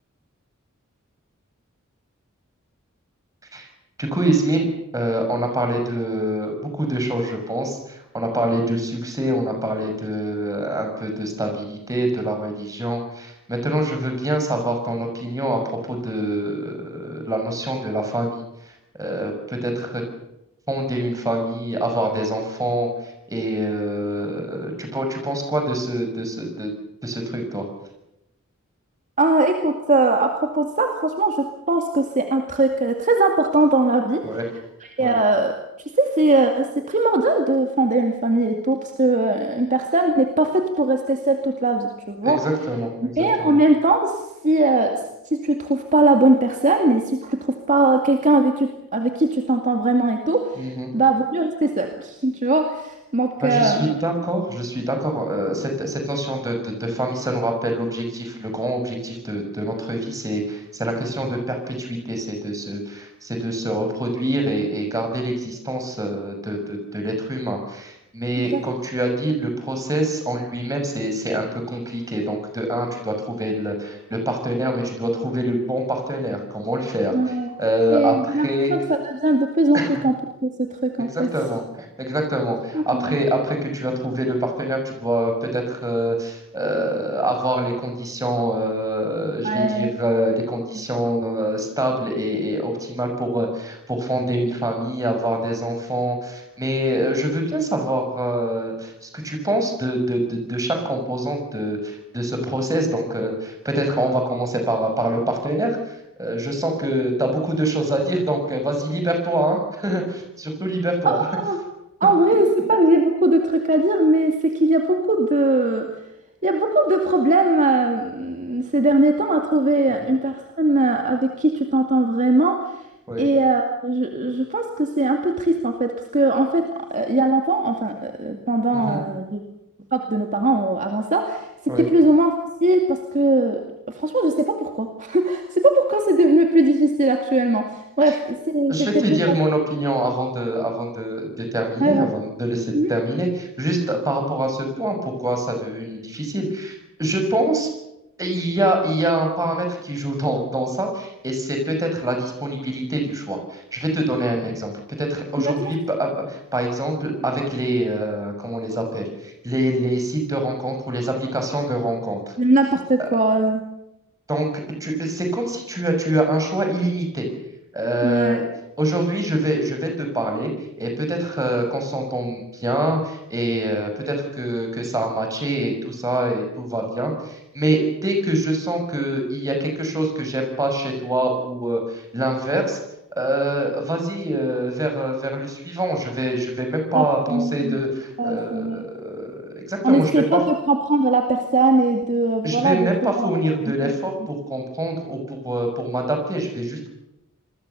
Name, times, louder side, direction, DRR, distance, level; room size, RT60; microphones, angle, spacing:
voice 1, 4.0-4.7 4.9-15.6 15.9-18.7 19.0-20.0 20.7-22.9 23.3-26.7 27.0-27.6 34.2-34.4 35.0-35.2 42.2-43.6 50.6-50.9 53.4-77.3 77.6-78.7 79.7-80.0 81.1-111.2 119.9-120.0 123.1-123.2 128.7-129.0 131.7-131.9 138.1-138.2 138.7-147.7 148.2-162.3 164.3-167.3 167.7-168.4 168.8-170.5 170.8-182.8 183.2-190.4 192.4-196.9, right 1 dB, 15° right, 4 dB, 6.2 m, -25 dB
voice 2, 29.2-34.2 34.8-35.5 36.0-42.4 43.0-44.9 45.3-54.0 68.4-68.6 77.1-77.5 77.9-80.1 80.4-81.3 82.7-83.2 89.4-89.9 111.0-111.6 112.0-115.9 116.4-122.6 123.2-126.6 126.9-129.4 129.9-131.5 131.9-132.3 132.6-133.6 134.0-137.6 138.0-138.7 139.1-139.3 141.8-142.1 142.7-142.9 155.6-155.7 162.4-163.6 168.0-168.5 186.9-187.8 188.2-188.8 189.8-193.3, right 2 dB, 35° right, 4 dB, 2.2 m, -20 dB
28.0 x 21.5 x 7.0 m, 0.88 s
head